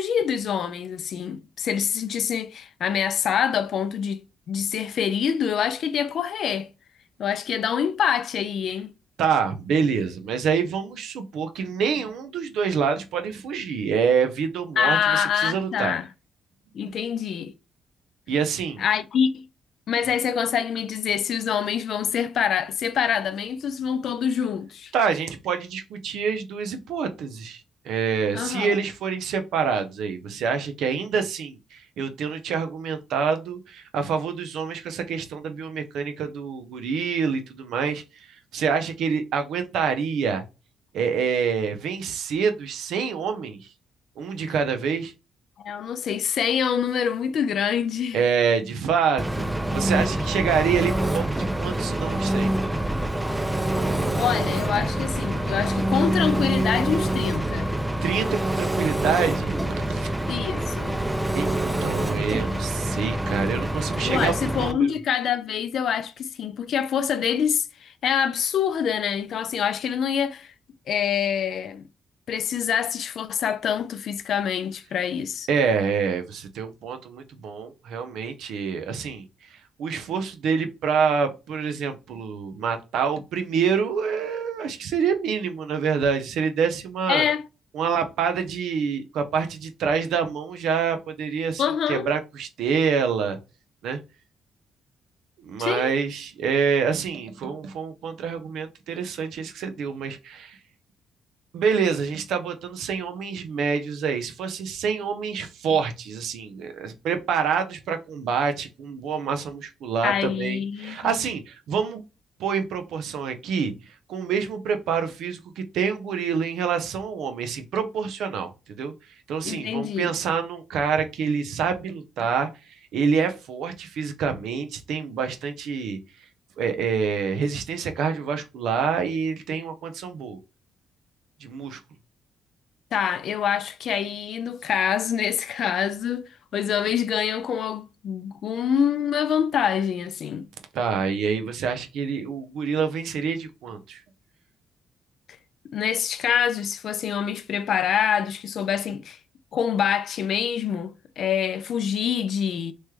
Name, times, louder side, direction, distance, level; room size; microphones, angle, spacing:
voice 1, 0.0-4.2 4.5-6.7 7.2-8.9 14.8-16.1 16.7-17.5 18.8-19.4 19.9-24.9 28.3-28.7 45.6-48.2 54.1-57.7 60.3-61.0 64.0-70.5 70.9-71.9 72.3-75.5 87.1-87.4 91.6-92.1 95.6-95.9 110.0-111.1 119.4-120.1 132.9-140.5 145.7-149.2 149.5-152.7, left 8 dB, 65° left, 0.4 m, -25 dB
voice 2, 9.2-15.9 18.3-18.8 24.9-40.4 40.9-43.7 44.2-45.1 48.1-52.5 58.0-60.1 61.3-64.9 75.5-87.2 87.7-91.6 91.9-93.4 93.8-94.0 95.4-100.6 101.5-112.0 112.4-113.7 114.1-118.9 119.3-122.5 122.9-126.0 126.6-130.4 131.4-131.8 140.7-144.0, right 6 dB, 80° right, 0.6 m, -26 dB
Engine, 49.2-64.7, right 1 dB, 10° right, 0.3 m, -26 dB
3.0 x 2.2 x 3.1 m
cardioid pair, 90°, 0 cm